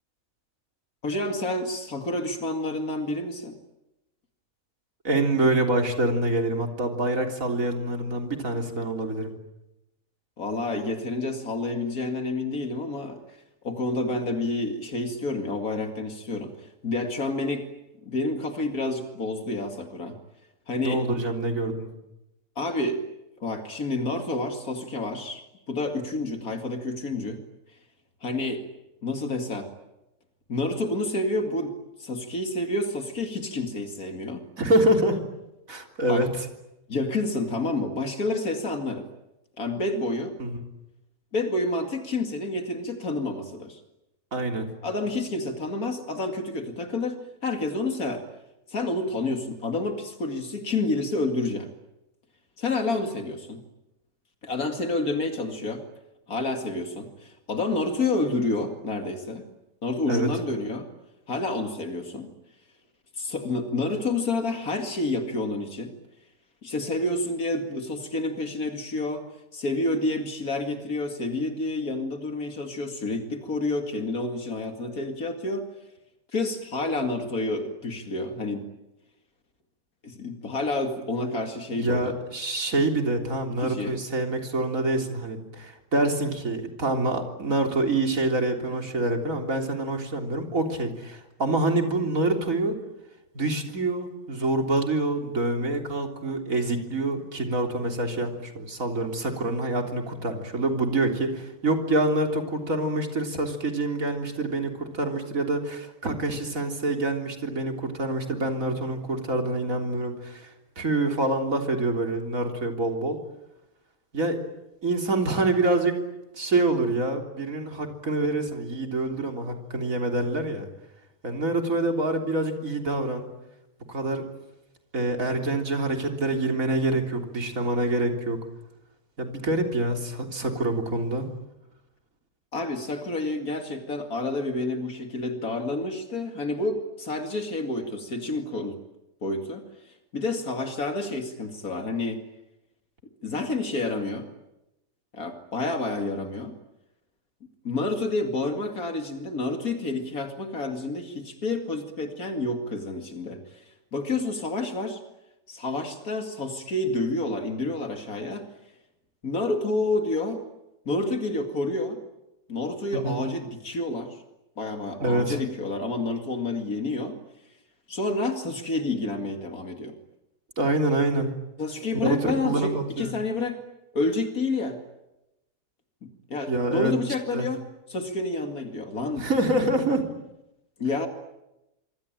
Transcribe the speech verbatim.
Hocam sen Sakura düşmanlarından biri misin? En böyle başlarında gelirim. Hatta bayrak sallayanlarından bir tanesi ben olabilirim. Valla yeterince sallayabileceğinden emin değilim ama o konuda ben de bir şey istiyorum ya, o bayraktan istiyorum. Ya şu an beni benim kafayı birazcık bozdu ya Sakura. Ne oldu Hani hocam, ne gördün? abi bak, şimdi Naruto var, Sasuke var. Bu da üçüncü, tayfadaki üçüncü. Hani nasıl desem, Naruto bunu seviyor, bu Sasuke'yi seviyor, Sasuke hiç kimseyi sevmiyor. Bak, Evet. yakınsın tamam mı? Başkaları sevse anlarım. Yani Bad Boy'u Hı hı. Bad Boy'un mantığı kimsenin yeterince tanımamasıdır. Aynen. Adamı hiç kimse tanımaz, adam kötü kötü takılır, herkes onu sever. Sen onu tanıyorsun, adamın psikolojisi kim gelirse öldüreceğim. Sen hala onu seviyorsun. Adam seni öldürmeye çalışıyor, hala seviyorsun. Adam Naruto'yu öldürüyor neredeyse. Naruto Evet. ucundan dönüyor, hala onu seviyorsun. Sa- Naruto bu sırada her şeyi yapıyor onun için. İşte seviyorsun diye Sasuke'nin peşine düşüyor. Seviyor diye bir şeyler getiriyor. Seviyor diye yanında durmaya çalışıyor. Sürekli koruyor. Kendini onun için hayatına tehlikeye atıyor. Kız hala Naruto'yu dışlıyor. Hani hala ona karşı şey Ya dolu. şey, bir de tamam, Naruto'yu Tici. sevmek zorunda değilsin. Hani dersin ki tamam, Naruto iyi şeyler yapıyor, hoş şeyler yapıyor ama ben senden hoşlanmıyorum. Okey. Ama hani bu Naruto'yu dışlıyor, zorbalıyor, dövmeye kalkıyor, ezikliyor ki Naruto mesela şey yapmış oluyor. Sallıyorum, Sakura'nın hayatını kurtarmış oluyor. Bu diyor ki yok ya, Naruto kurtarmamıştır, Sasuke'ciğim gelmiştir beni kurtarmıştır ya da Kakashi Sensei gelmiştir beni kurtarmıştır. Ben Naruto'nun kurtardığına inanmıyorum. Pü falan laf ediyor böyle Naruto'ya bol bol. Ya insan da hani birazcık şey olur ya, birinin hakkını verirsin. Yiğidi öldür ama hakkını yeme derler ya. Ya Naruto'ya da bari birazcık iyi davran. Bu kadar e, ergence hareketlere girmene gerek yok. Dışlamana gerek yok. Ya bir garip ya Sa- Sakura bu konuda. Abi Sakura'yı gerçekten arada bir beni bu şekilde darlamıştı. Hani bu sadece şey boyutu, seçim konu boyutu. Bir de savaşlarda şey sıkıntısı var. Hani zaten işe yaramıyor. Ya baya baya yaramıyor. Naruto diye bağırmak haricinde, Naruto'yu tehlikeye atmak haricinde hiçbir pozitif etken yok kızın içinde. Bakıyorsun savaş var. Savaşta Sasuke'yi dövüyorlar, indiriyorlar aşağıya. Naruto diyor. Naruto geliyor, koruyor. Hı Naruto'yu hı. ağaca dikiyorlar. Baya baya ağaca Evet. dikiyorlar ama Naruto onları yeniyor. Sonra Sasuke ile ilgilenmeye devam ediyor. Aynen aynen. Sasuke'yi bırak lan Naruto'yu kullanıp azıcık. İki atıyor. saniye bırak. Ölecek değil ya. Ya Ya Naruto evet, bıçaklanıyor. cidden. Sasuke'nin yanına gidiyor. Lan ya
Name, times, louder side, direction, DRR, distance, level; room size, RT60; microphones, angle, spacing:
voice 1, 1.0-3.6 10.4-13.2 13.6-16.5 16.8-17.6 18.0-20.2 20.7-21.1 22.6-23.0 23.4-25.4 25.7-27.4 28.2-28.7 29.0-29.7 30.5-31.7 32.0-34.5 36.1-36.2 36.9-39.1 39.6-40.4 41.3-43.8 44.8-48.2 48.7-51.7 52.6-53.6 54.4-55.8 56.3-59.5 59.8-60.9 61.3-62.3 63.2-66.0 66.6-69.3 69.5-75.7 76.3-78.7 80.0-82.2 83.6-84.0 132.5-138.8 139.2-139.7 140.1-142.2 143.2-144.3 145.1-146.6 147.6-155.0 155.5-158.4 159.2-160.4 160.9-162.0 162.5-164.2 164.6-167.2 167.9-169.9 171.6-173.6 173.9-174.8 176.0-177.6 177.9-179.3 180.8-181.1, left 2 dB, 80° left, 5 dB, 2.8 m, -29 dB
voice 2, 5.0-9.3 20.8-21.9 34.6-35.2 35.7-36.5 40.4-40.6 44.3-44.7 60.1-60.3 81.7-92.8 93.3-110.5 110.8-113.2 114.1-114.4 114.8-116.1 116.3-120.7 121.2-123.3 123.9-124.3 124.9-128.4 129.2-131.3 162.9-163.2 165.0-165.4 170.6-171.3 172.0-173.1 176.5-176.9 177.3-177.5 179.2-180.1, right 2 dB, 65° right, 3 dB, 4.0 m, -26 dB
26.0 x 25.0 x 9.0 m, 0.94 s
omnidirectional pair, 1.5 m